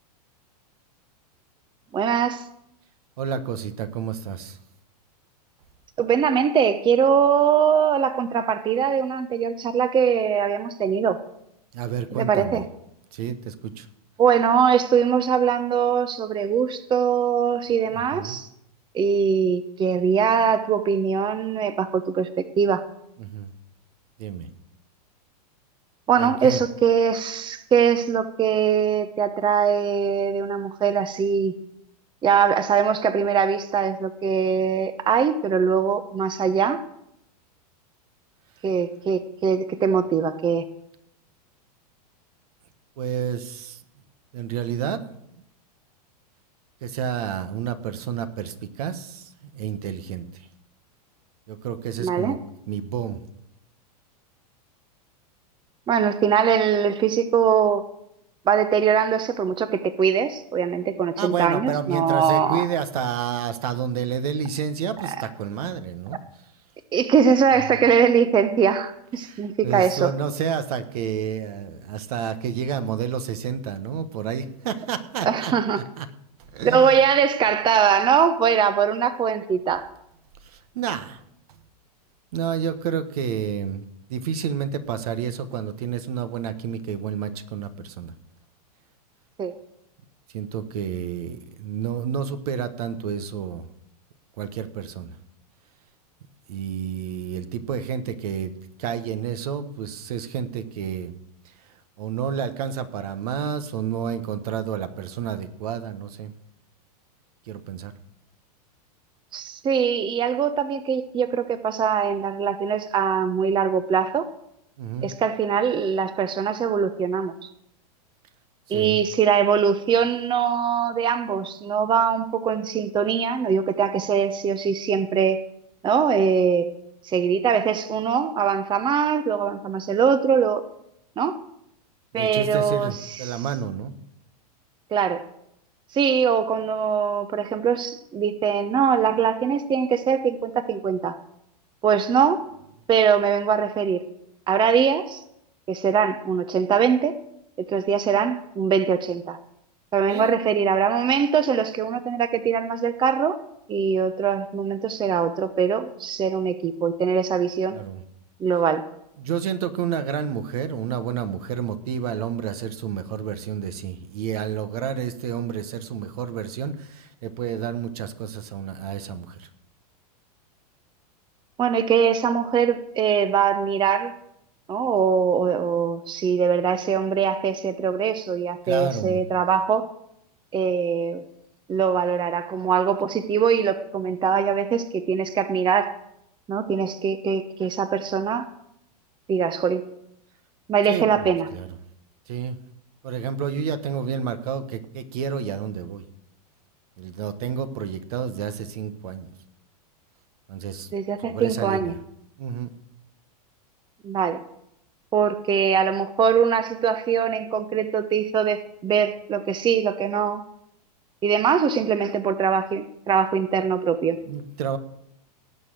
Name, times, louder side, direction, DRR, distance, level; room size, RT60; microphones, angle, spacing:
voice 1, 1.9-2.5 6.0-11.2 12.1-12.6 14.2-18.5 18.9-22.3 22.6-22.8 26.1-31.5 32.2-36.8 38.6-40.6 52.0-52.4 55.9-57.8 58.5-62.6 65.0-65.2 66.9-70.1 75.2-75.8 76.6-79.9 89.4-89.6 109.3-114.3 115.0-117.5 118.7-125.4 125.8-126.7 127.0-130.6 131.2-131.4 132.1-133.0 133.2-133.4 134.9-135.2 135.9-141.2 141.8-142.5 142.9-144.1 144.5-145.2 145.7-147.2 147.6-149.4 149.9-153.4 153.7-157.8 158.4-158.8 171.6-174.1 174.7-179.9 180.5-181.2 181.7-185.9 186.5-188.5 189.3-189.8 190.7-191.5 200.9-201.9 204.0-204.4 205.1-210.4 211.2-214.2, right 7 dB, 25° right, 13 dB, 0.8 m, -22 dB
voice 2, 3.2-4.6 11.7-12.6 13.1-13.9 17.9-18.4 23.2-23.5 24.2-24.5 26.2-26.6 43.0-43.8 44.3-45.1 46.8-50.5 51.5-52.4 52.7-53.2 61.2-66.2 69.2-76.1 76.5-76.9 80.4-81.2 82.3-83.8 84.1-88.1 90.3-93.7 94.4-95.1 96.5-98.5 98.8-101.1 101.4-101.5 102.0-106.3 107.5-107.9 114.8-115.1 118.7-119.0 132.1-133.9 150.1-150.4 157.7-158.0 159.2-169.5 178.6-179.2 190.9-191.7 192.3-192.6 193.0-196.0 197.0-199.3 200.5-200.9 201.2-202.0 202.4-202.7 214.3-214.8, right 8 dB, 65° right, 12 dB, 1.3 m, -30 dB
18.0 x 6.7 x 7.8 m, 0.77 s
hypercardioid pair, 105°, 21 cm